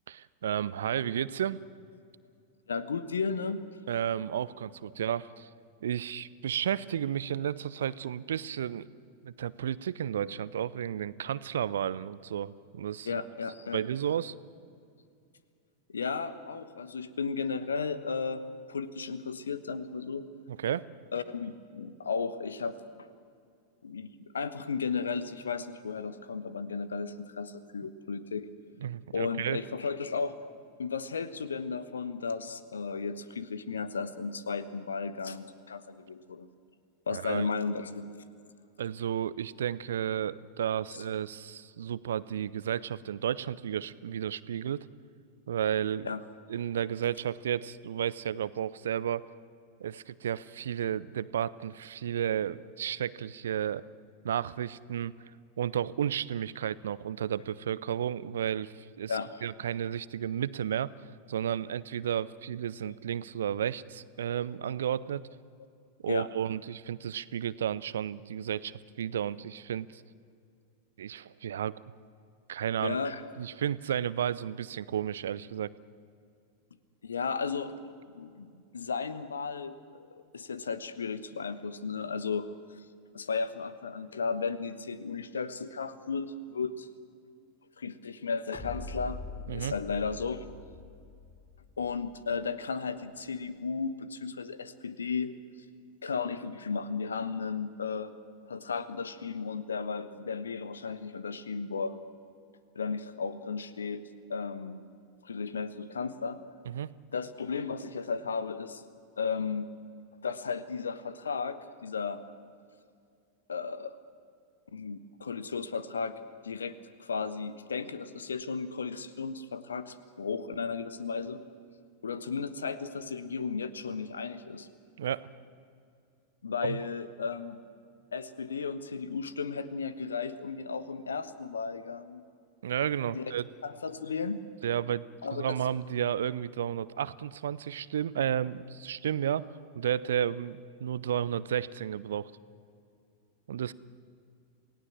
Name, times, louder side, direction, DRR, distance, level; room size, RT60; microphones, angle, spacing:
voice 1, 0.1-1.6 3.9-5.5 5.8-8.9 9.2-13.2 13.7-14.3 20.5-20.9 27.8-27.9 28.8-29.6 37.1-37.5 38.8-44.9 45.5-46.1 46.5-49.3 49.8-53.8 54.2-55.1 55.6-59.1 59.4-60.9 61.3-65.2 66.0-70.0 71.0-71.8 72.5-73.0 73.4-75.7 89.5-89.7 106.7-106.9 125.0-125.3 126.6-126.8 132.6-133.5 134.6-135.0 135.3-139.5 139.7-142.3 143.5-143.7, right 9 dB, 65° right, 19 dB, 0.6 m, -32 dB
voice 2, 2.7-3.6 13.0-13.8 15.9-18.4 18.7-20.3 21.1-23.1 23.8-28.5 29.1-30.3 30.8-36.5 37.1-38.2 40.9-41.0 46.0-46.2 59.1-59.3 62.8-62.9 66.1-66.3 72.8-73.2 77.0-77.7 78.1-82.5 83.1-86.9 87.8-90.4 91.8-95.3 96.0-98.1 98.5-102.0 102.7-104.8 105.2-106.4 107.1-108.8 109.2-109.7 110.2-112.2 113.5-114.0 114.7-116.1 116.4-121.4 122.0-124.7 126.4-127.6 128.1-132.2 133.1-133.3 133.6-134.4 135.2-135.5, left 5 dB, 70° left, 14 dB, 1.2 m, -34 dB
sound 1, 88.5-92.5, left 3 dB, 15° left, 4.3 m, -44 dB
28.0 x 17.5 x 7.5 m, 2.4 s
figure-of-eight pair, 90°, 0 cm